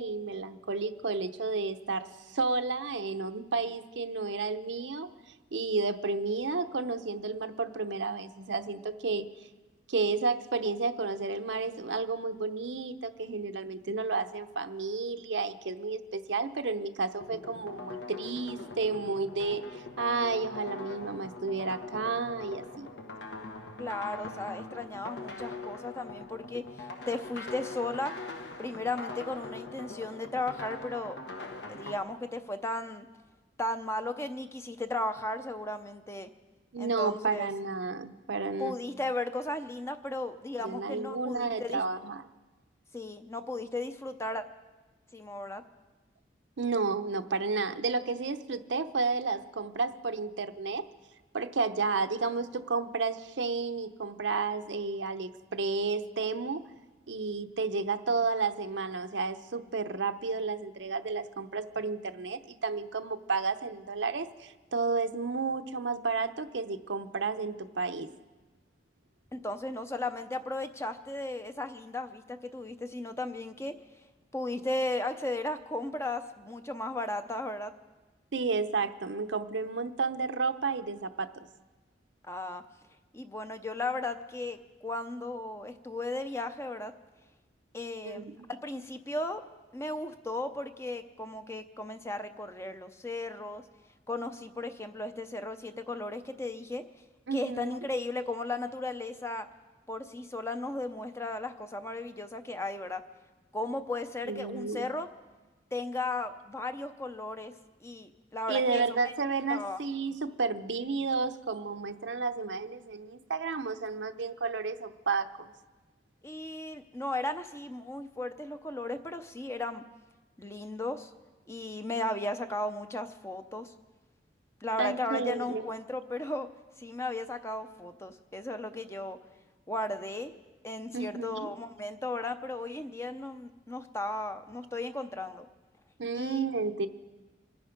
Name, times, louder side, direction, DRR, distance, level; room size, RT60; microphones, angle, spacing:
voice 1, 0.0-5.1 5.5-9.3 9.9-22.9 36.7-38.7 40.6-42.3 46.6-50.9 51.3-56.6 57.1-68.1 78.3-81.3 88.0-88.5 97.3-97.8 104.2-104.9 108.5-115.5 124.8-125.6 130.9-131.5 136.0-136.9, right 4 dB, 80° right, 9 dB, 0.7 m, -32 dB
sound 1, 17.2-32.0, left 3 dB, 70° left, 1.4 m, -42 dB
voice 2, 23.8-28.2 28.6-31.2 31.7-33.1 33.6-36.3 36.8-37.5 38.6-41.8 42.9-44.4 45.1-45.6 69.3-73.7 74.3-77.7 82.2-82.6 83.1-86.9 87.7-89.4 89.7-93.6 94.1-96.9 97.3-99.5 99.9-103.0 103.5-105.1 105.7-107.5 107.8-109.1 109.5-109.8 116.2-119.8 120.4-121.1 121.5-123.7 124.6-126.5 126.8-129.2 129.7-130.3 130.6-135.5 136.1-136.5, left 2 dB, 15° left, 9 dB, 0.6 m, -35 dB
26.0 x 10.5 x 5.2 m, 1.2 s
head